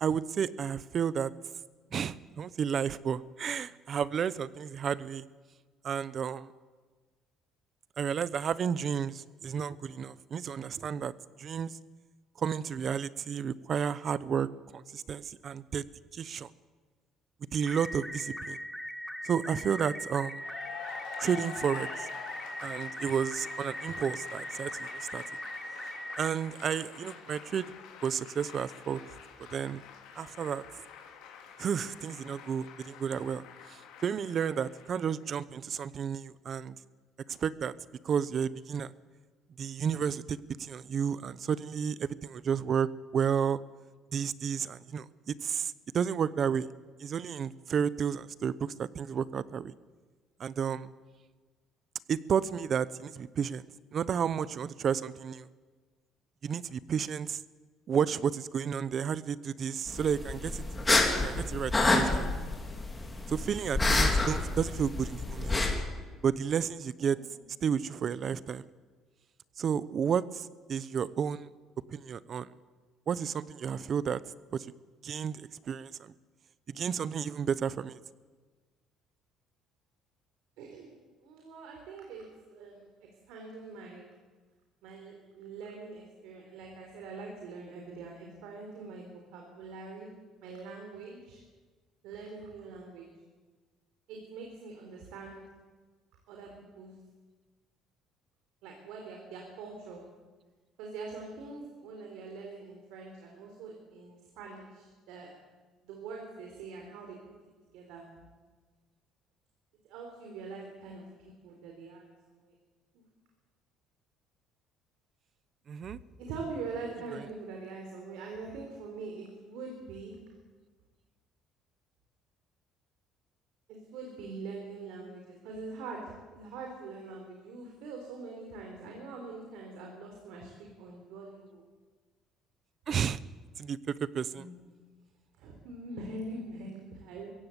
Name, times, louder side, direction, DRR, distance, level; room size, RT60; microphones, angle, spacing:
voice 1, 0.0-1.3 1.9-5.3 5.8-6.5 8.0-11.1 11.4-11.7 12.4-14.5 14.7-15.8 16.1-16.5 17.5-18.6 19.2-20.4 21.2-22.1 22.6-25.2 26.2-27.7 28.0-29.0 29.4-29.8 30.2-30.6 31.6-36.7 37.3-37.7 38.0-38.9 39.6-43.6 44.1-46.7 47.0-49.7 50.4-50.9 52.1-55.5 56.4-57.4 57.9-60.6 61.2-62.3 63.3-65.5 66.2-67.2 67.6-68.7 69.6-71.5 71.9-72.5 73.1-74.2 74.5-74.7 75.0-76.1 76.7-78.0 115.7-116.0 117.1-117.3 132.9-133.2 133.6-134.5, right 7 dB, 40° right, 17 dB, 0.8 m, -32 dB
sound 1, 17.6-26.4, equal, ahead, 1.6 m, -40 dB
Cheering / Applause, 20.3-35.2, left 7 dB, 90° left, 3.6 m, -47 dB
sound 2, 59.9-65.7, left 2 dB, 15° left, 3.7 m, -28 dB
voice 2, 80.6-80.9 81.2-84.1 84.8-90.1 90.4-91.4 92.0-93.1 94.1-95.4 96.3-96.5 96.7-97.0 98.6-100.0 100.8-105.3 105.8-107.2 107.7-108.1 109.8-111.0 111.4-112.5 115.8-120.2 123.7-131.6 134.3-134.6 135.4-137.3, right 3 dB, 85° right, 1 dB, 4.1 m, -43 dB
22.5 x 16.5 x 8.1 m, 1.4 s
cardioid pair, 130°, 0 cm